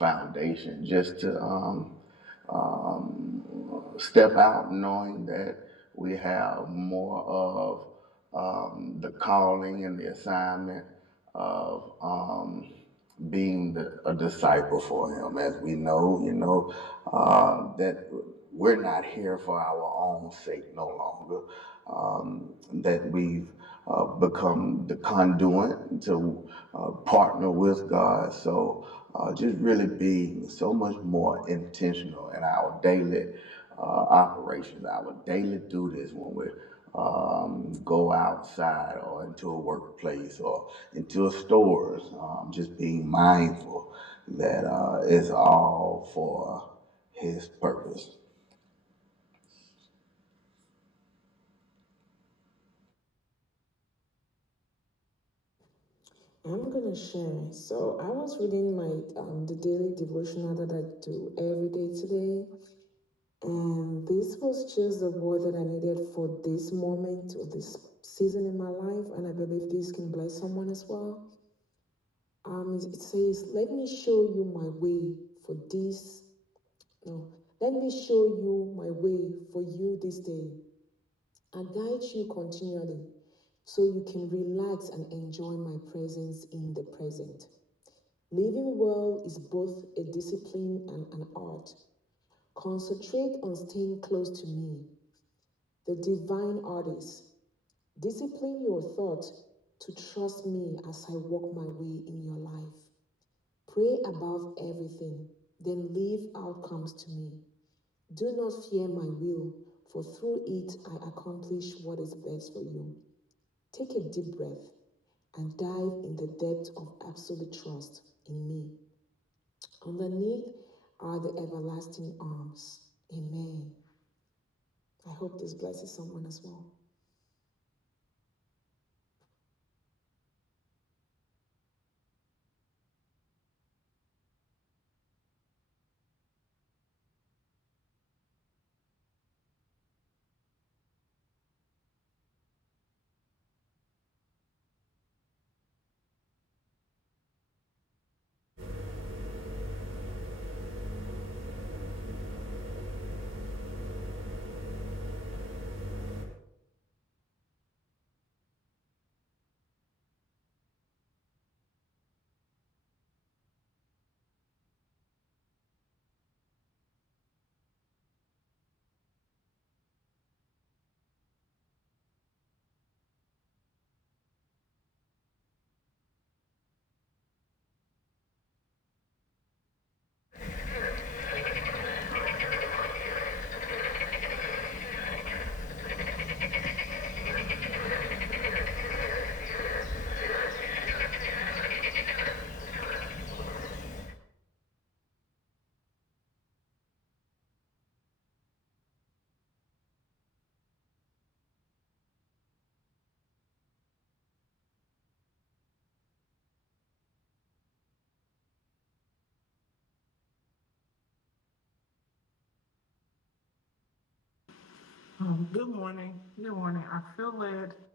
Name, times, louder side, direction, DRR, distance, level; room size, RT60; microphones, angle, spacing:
voice 1, 0.0-1.9 2.2-5.5 6.0-7.8 8.3-10.8 11.3-12.7 13.2-18.2 18.5-36.7 36.9-46.6 47.1-48.1, right 1 dB, 30° right, 3 dB, 1.5 m, -27 dB
voice 2, 56.4-62.7 63.4-71.2 72.4-75.2 75.4-76.2 77.0-77.2 77.6-80.6 81.5-83.1 83.7-87.4 88.3-91.6 92.6-94.8 95.9-97.2 98.0-99.3 99.8-102.7 103.7-105.2 105.6-107.4 108.1-109.5 109.9-112.9 113.7-114.6 115.3-117.9 118.3-118.7 119.8-120.5 121.0-122.8 123.1-123.7 125.0-126.6, equal, 20° left, -1 dB, 3.6 m, -33 dB
sound 1, 148.6-156.2, equal, 85° right, 7.0 m, -38 dB
Bird / Frog, 180.4-194.1, left 4 dB, 40° left, 1.5 m, -33 dB
voice 3, 214.5-217.7, left 3 dB, 85° left, 10 dB, 0.8 m, -35 dB
21.5 x 21.0 x 2.5 m, 0.80 s
head